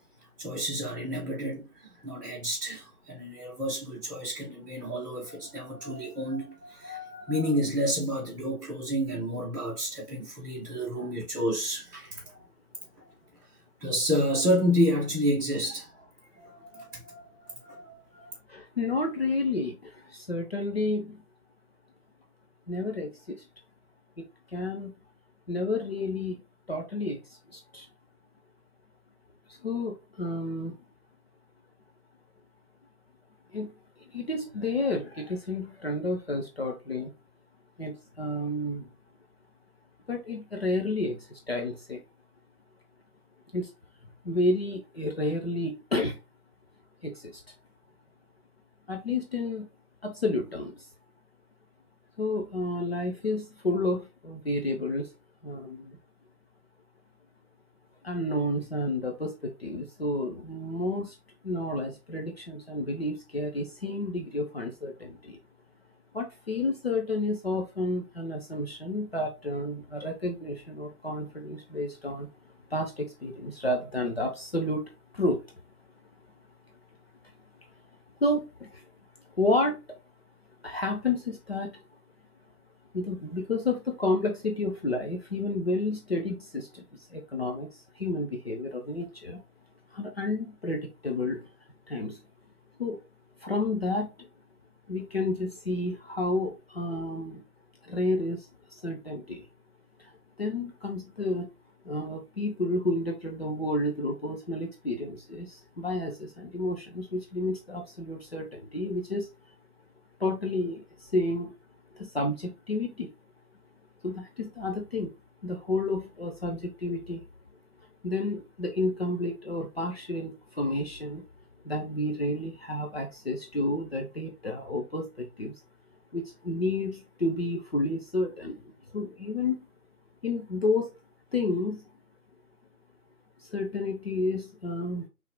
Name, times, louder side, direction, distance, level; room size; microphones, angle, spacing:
voice 1, 0.4-1.6 2.0-12.4 13.8-15.9 16.4-18.3, equal, 15° right, 2.0 m, -30 dB
voice 2, 18.5-21.2 22.7-23.4 24.2-24.3 24.5-24.9 25.5-26.4 26.7-27.2 27.5-27.9 29.5-30.8 33.5-33.7 34.1-37.1 37.8-38.9 40.1-42.0 43.5-43.7 44.2-46.2 47.0-47.4 48.9-49.7 50.0-50.9 52.2-55.1 55.4-56.0 58.0-61.1 61.4-65.4 66.1-72.3 72.7-75.4 78.2-78.8 79.4-80.0 80.6-81.8 82.9-86.8 87.1-89.4 89.9-91.5 91.9-92.2 92.8-93.0 93.4-94.3 94.9-97.4 97.8-99.5 100.0-100.1 100.4-101.5 101.8-109.3 110.2-111.5 111.9-113.1 114.0-115.1 115.4-117.2 118.0-121.2 121.6-125.6 126.1-128.6 128.9-129.6 130.2-130.9 131.3-131.9 133.4-135.1, left 2 dB, 40° left, 1.0 m, -31 dB
6.0 x 3.8 x 2.2 m
figure-of-eight pair, 160°, 45 cm